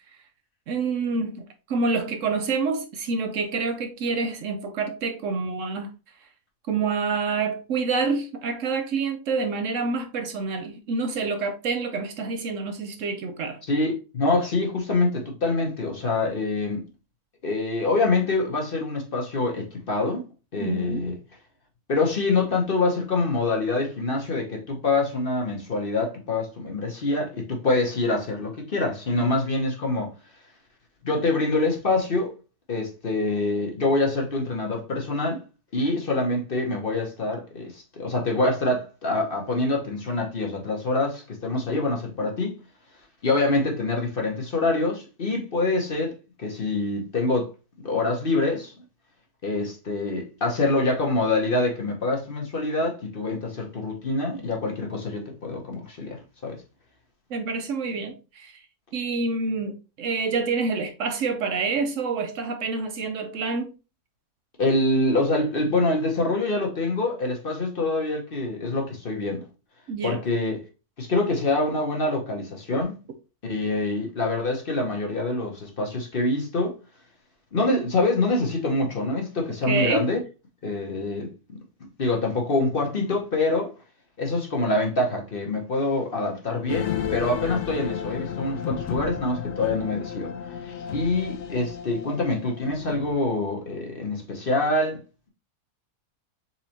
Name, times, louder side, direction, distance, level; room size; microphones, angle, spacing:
voice 1, 0.7-5.9 6.7-13.6 20.6-21.0 57.3-58.6 58.9-63.7 69.9-70.2 79.7-80.1, right 4 dB, 65° right, 0.9 m, -27 dB
voice 2, 13.7-16.8 17.4-20.2 20.5-21.1 21.9-30.1 31.0-32.3 32.7-35.4 35.7-42.5 43.2-46.1 46.4-47.5 47.8-48.7 49.4-56.6 64.6-69.4 70.0-70.6 71.0-73.0 73.4-76.8 77.5-80.2 80.6-81.3 82.0-83.7 84.2-90.3 90.9-95.0, left 2 dB, 45° left, 1.0 m, -25 dB
sound 1, 86.7-93.3, left 8 dB, 70° left, 1.0 m, -33 dB
4.2 x 4.0 x 2.9 m
omnidirectional pair, 1.5 m